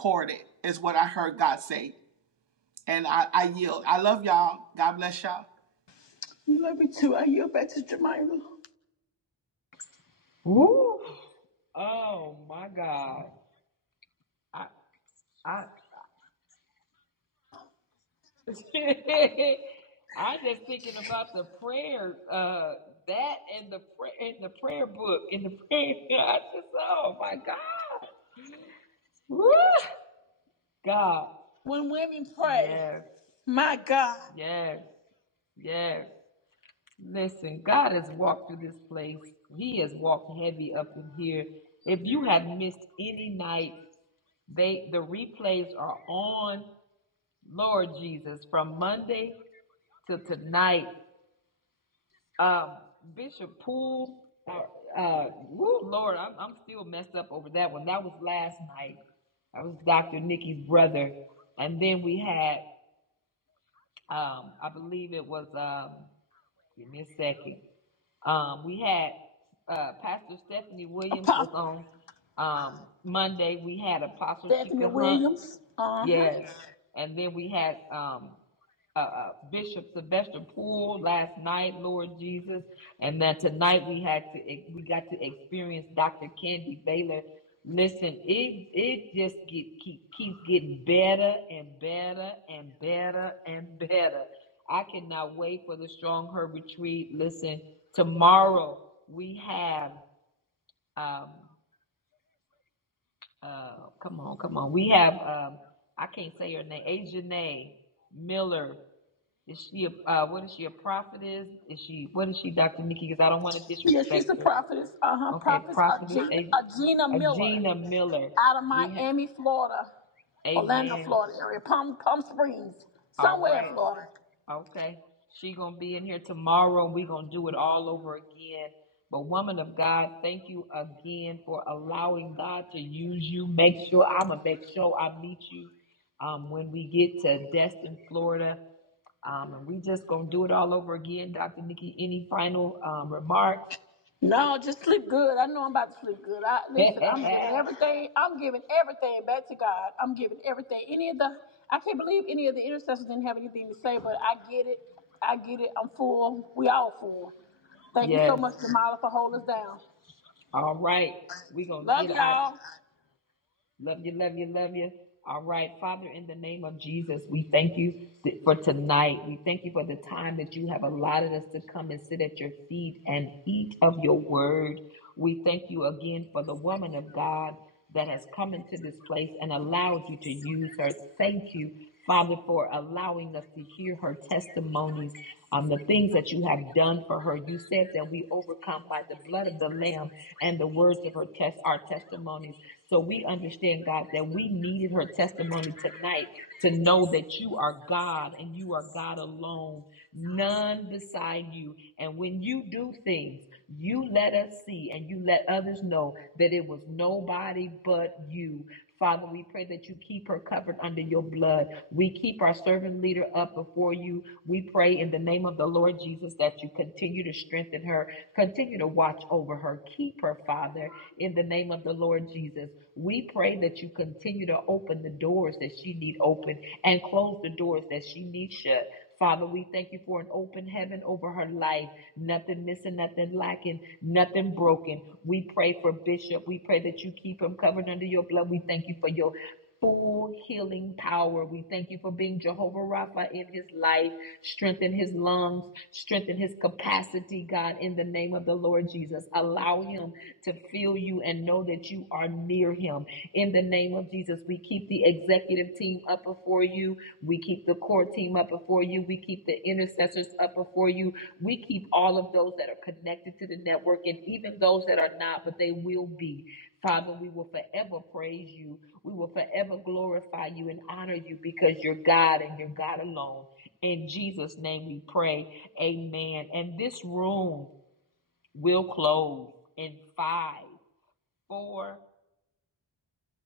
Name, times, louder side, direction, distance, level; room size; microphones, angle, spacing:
voice 1, 0.0-1.9 2.9-5.4, right 8 dB, 65° right, 0.7 m, -26 dB
voice 2, 6.5-8.5 17.5-17.6 20.1-20.3 20.9-21.1 31.7-32.8 33.5-34.3 71.2-71.5 72.5-72.7 74.5-75.4 75.8-76.3 113.8-117.6 118.4-119.9 120.6-122.7 123.2-124.1 144.2-151.4 151.7-154.8 155.2-157.3 157.9-159.8 161.3-161.4 161.8-162.5, left 5 dB, 65° left, 1.0 m, -27 dB
voice 3, 10.4-11.3 11.7-13.3 14.5-14.7 15.4-15.7 15.9-16.0 18.5-19.8 20.1-22.8 23.1-28.1 28.4-28.8 29.3-30.0 30.8-31.3 32.6-33.0 34.4-34.8 35.6-36.1 37.0-39.2 39.5-41.4 41.8-43.7 44.5-46.6 47.5-49.3 50.1-50.9 52.3-52.7 53.0-54.2 54.5-59.0 59.5-61.1 61.6-62.6 64.1-66.0 66.8-67.6 68.2-69.1 69.7-71.8 72.4-74.5 74.8-75.2 76.0-76.5 76.9-78.3 78.9-87.2 87.6-94.3 94.7-97.6 97.9-98.7 99.1-100.0 101.0-101.4 103.4-105.6 106.0-107.7 108.1-108.8 109.5-113.8 114.1-114.5 115.3-116.5 117.1-118.3 118.8-119.0 120.4-121.1 123.2-123.7 124.5-125.0 125.3-128.7 129.1-135.7 136.2-138.6 139.2-143.6 146.8-147.6 158.0-158.4 160.5-161.1 161.5-162.3 163.8-164.9 165.2-167.9 168.2-177.5 177.9-181.7 182.0-203.4 203.7-222.7 223.0-228.9 229.2-239.5 239.8-268.8 269.0-277.7 278.5-279.5 279.8-280.8 281.5-282.0, left 1 dB, 45° left, 1.6 m, -28 dB
29.5 x 14.0 x 8.9 m
wide cardioid pair, 75°, 46 cm